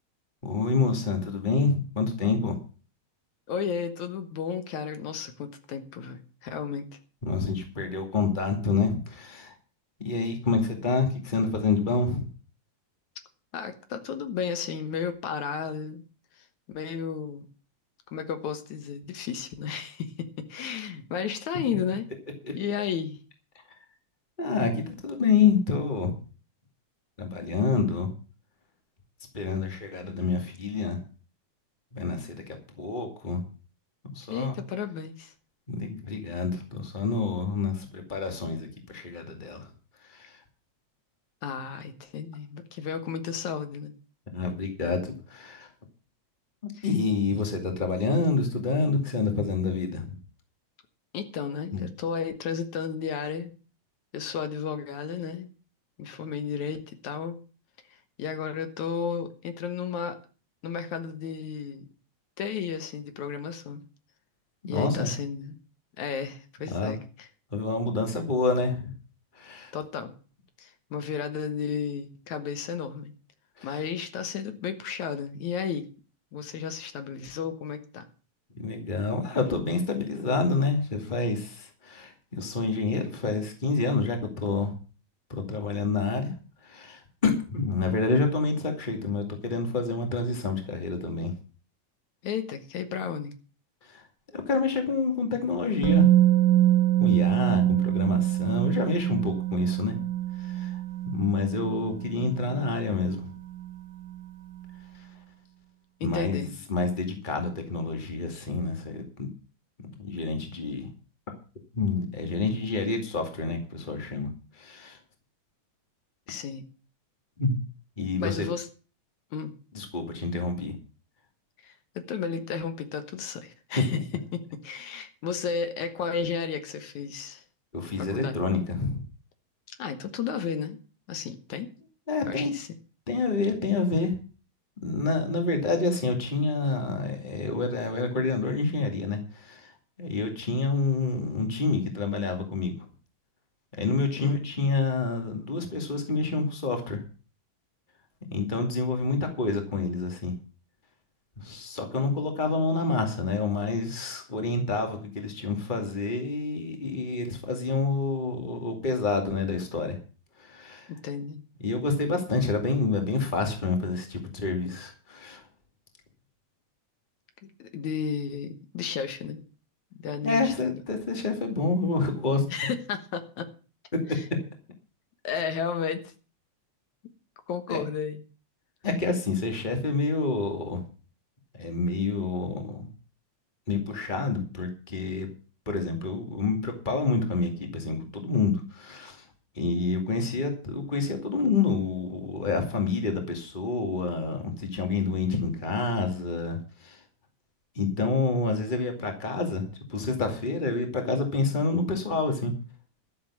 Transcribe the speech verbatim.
Oi, moça, tudo bem? Quanto tempo? Oiê, tudo bom, cara? Nossa, quanto tempo, velho. Realmente. Nossa, a gente perdeu o contato, né? E aí, como é que você tá? O que que você anda fazendo de bom? Ah, tá tudo bem, assim, meio parado, meio. Como é que eu posso dizer? Difícil, né? Mas tá indo, né? E aí? Ah, aqui tá tudo bem. Tô trabalhando, esperando a chegada da minha filha. Vai nascer daqui a pouco. Tô Eita, só. parabéns. Obrigado. Tô só no... nas preparações aqui para a chegada dela. Ah, entendi. Que venha com muita saúde, né? Ah, obrigado. E você tá trabalhando, estudando? O que você anda fazendo da vida? Então, né? Eu tô aí transitando de área. Eu sou advogada, né? Me formei em direito e tal. E agora eu tô entrando numa, no mercado de T I, assim, de programação. E aí tá Nossa, sendo. É, pois ah, é, foi uma mudança boa, né? total. Uma virada de cabeça enorme. Mas tá sendo bem puxada. E aí? Você já se estabilizou? Como é que tá? Que legal. Ah, eu tô bem estabilizado, né? Já faz. Eu sou engenheiro, faz quinze anos já que eu tô, tô trabalhando na área. Na verdade, eu já tô meio de saco cheio, mas eu tô querendo fazer uma transição de carreira também. Eita, quer ir pra onde? Eu quero mexer com, com tecnologia, com I A, com programação. Eu já mexo um pouco com isso, né? Mas eu queria entrar na área mesmo. Entender. Mais, mais dedicado à tecnologia, assim, né? Ser gerente de. É gerente de engenharia de software, né? Que o pessoal chama. Sim. E Mas você. você. Hum, Desculpa, te interrompi. eu também lhe interrompi, tá tudo certo. Você é qual a engenharia que você fez? Eu fiz Faculdade? eletrônica. Ah, então tudo a ver, né? Assim, tem? É, Eu acho que tem, sim. tem a ver, tem a ver. Na, na verdade, assim, eu tinha. é, Eu era, eu era coordenador de engenharia, né? E eu tinha um, um time que trabalhava comigo. Aí no meu time eu Hum, tinha duas pessoas que mexiam com software. Então eu desenvolvi muita coisa com eles, assim. Só que eu não colocava a mão na massa, né? Eu mais orientava o que que eles tinham que fazer e, e eles faziam o, o pesado, né, da história. entendi. E eu gostei bastante, era bem, bem fácil para mim fazer esse tipo de serviço. De, de chefe, né? De É, ser, administrador. ser chefe é bom, eu gosto. É, realmente, É, concordo aí. é que assim, ser chefe é meio, é meio, meio puxado, porque, por exemplo, eu, eu me preocupava muito com a minha equipe, assim, com todo mundo. E eu conhecia, eu conhecia todo mundo, o- a família da pessoa, se tinha alguém doente em casa. Então, às vezes eu ia para casa, tipo, sexta-feira, eu ia para casa pensando no pessoal, assim.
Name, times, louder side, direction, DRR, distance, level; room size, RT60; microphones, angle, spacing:
voice 1, 0.4-2.6 7.2-9.5 10.0-12.3 22.4-22.5 24.4-26.1 27.2-28.1 29.3-31.0 31.9-33.4 34.1-34.6 35.7-39.7 40.1-40.4 44.3-45.7 46.6-50.2 51.7-51.9 64.6-65.1 66.7-67.0 67.5-68.9 69.3-69.7 73.6-73.8 78.5-84.7 85.3-86.3 86.6-91.3 93.8-94.0 94.3-96.1 97.0-100.0 100.4-100.8 101.1-103.3 106.0-109.3 110.0-110.9 111.7-114.3 114.6-115.0 117.4-117.6 118.0-118.5 119.7-120.8 123.8-124.0 127.7-129.0 132.1-132.5 133.1-134.2 134.8-139.7 140.0-142.8 143.8-147.0 148.3-150.3 151.4-160.0 160.4-160.9 161.6-165.4 170.2-172.4 174.1-174.2 177.7-177.8 178.8-180.9 181.5-182.9 183.7-185.3 185.7-189.2 189.6-197.0 197.8-202.6, left 4 dB, 15° left, 4 dB, 2.2 m, -28 dB
voice 2, 3.5-6.9 13.5-16.0 16.4-16.5 16.7-17.5 18.1-22.1 22.5-23.2 34.3-35.3 41.4-43.9 46.8-46.9 47.3-47.4 51.1-53.5 54.1-55.5 56.0-57.4 58.2-60.2 60.6-61.9 62.4-63.8 64.7-65.5 66.0-67.3 69.7-70.1 70.6-73.1 73.6-75.9 76.3-78.1 92.2-93.3 106.0-106.5 116.3-116.7 118.2-118.7 119.3-119.5 121.6-124.0 124.3-127.4 128.0-128.4 129.8-130.8 131.1-131.7 132.3-132.7 144.2-144.4 160.9-161.4 167.4-169.4 170.0-170.8 172.5-173.5 174.1-174.2 175.2-176.1 177.5-178.2, left 7 dB, 75° left, 9 dB, 2.7 m, -33 dB
Musical instrument, 95.8-103.7 104.0-104.2, right 13 dB, 35° right, 2.4 m, -25 dB
12.5 x 7.5 x 7.4 m, 0.36 s
omnidirectional pair, 3.3 m